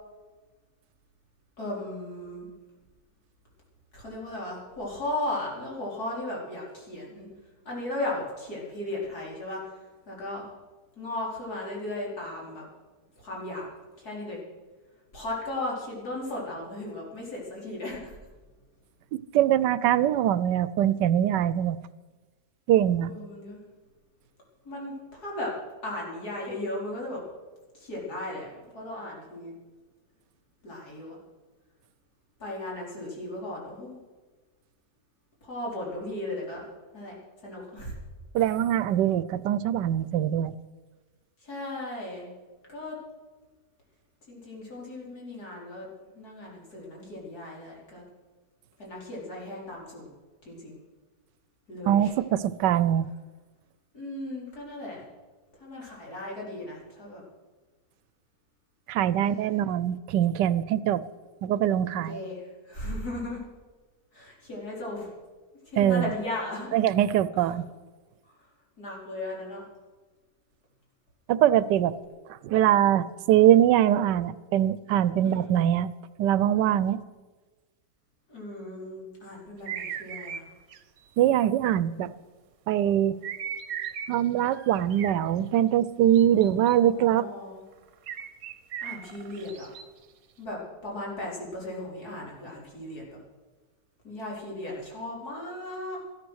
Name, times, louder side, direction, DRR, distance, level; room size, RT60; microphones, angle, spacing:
voice 1, 1.6-2.5 3.9-7.3 7.6-9.6 10.1-10.4 11.0-12.6 13.1-13.7 14.0-14.4 15.1-18.1 23.0-23.6 24.6-25.5 25.8-27.2 27.7-28.5 28.7-29.5 30.6-31.2 32.4-34.0 35.4-36.7 36.9-37.9 41.4-42.3 42.7-43.0 44.3-45.9 46.1-48.0 48.8-50.1 50.4-50.8 51.7-52.1 53.9-55.1 55.6-57.2 59.2-59.5 62.0-63.4 64.1-65.1 65.6-66.7 68.8-69.7 75.2-75.5 78.3-80.4 86.3-87.6 88.8-89.7 90.4-93.0 94.0-96.0, left 1 dB, 65° left, -4 dB, 5.0 m, -36 dB
voice 2, 19.1-21.8 22.7-23.1 38.3-40.5 51.9-53.1 58.9-61.0 61.4-62.2 65.8-66.1 66.7-67.7 71.3-72.0 72.4-75.9 76.2-77.0 81.2-82.1 82.7-83.2 84.1-87.3, right 11 dB, 90° right, 17 dB, 1.3 m, -23 dB
sound 1, 79.7-80.4 80.7-80.8 83.2-84.1 84.4-85.2 86.1-86.7 88.1-89.8, right 8 dB, 60° right, 1.2 m, -37 dB
15.0 x 12.5 x 6.3 m, 1.3 s
omnidirectional pair, 1.8 m